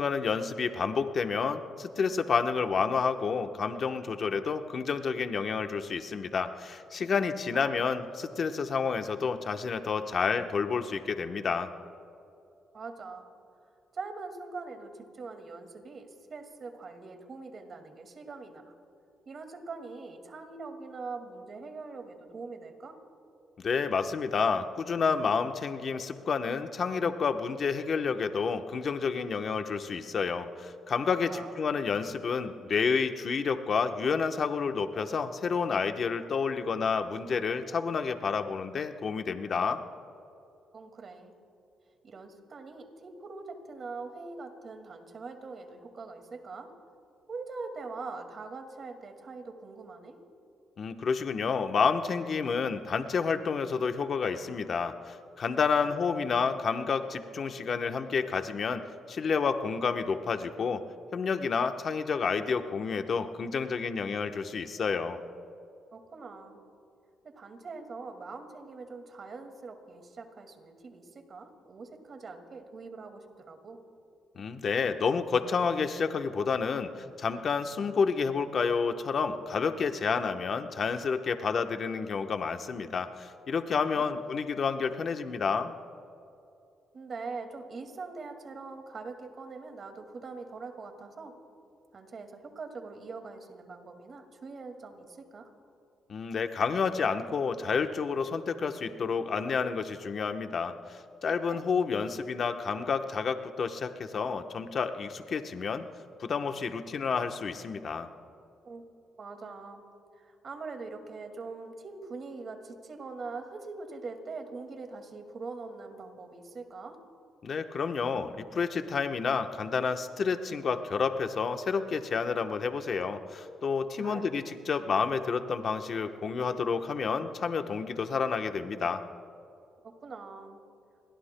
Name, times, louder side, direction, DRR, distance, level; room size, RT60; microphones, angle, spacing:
voice 1, 0.0-11.7 23.6-39.8 50.8-58.8 59.1-60.8 61.1-65.2 74.4-85.7 96.1-105.8 106.2-108.1 117.4-129.0, left 5 dB, 50° left, 6 dB, 1.0 m, -30 dB
voice 2, 7.5-8.0 12.7-13.3 13.9-18.8 19.3-23.0 31.1-31.6 40.7-41.3 42.0-46.7 47.3-50.2 55.7-55.9 65.9-66.6 67.2-73.8 83.8-84.2 86.9-91.4 91.9-95.5 101.5-101.7 108.6-108.8 109.2-109.8 110.2-117.0 124.0-124.3 129.8-130.6, right 4 dB, 50° right, 6 dB, 2.1 m, -43 dB
29.0 x 22.0 x 2.2 m, 2.6 s
cardioid pair, 90°, 0 cm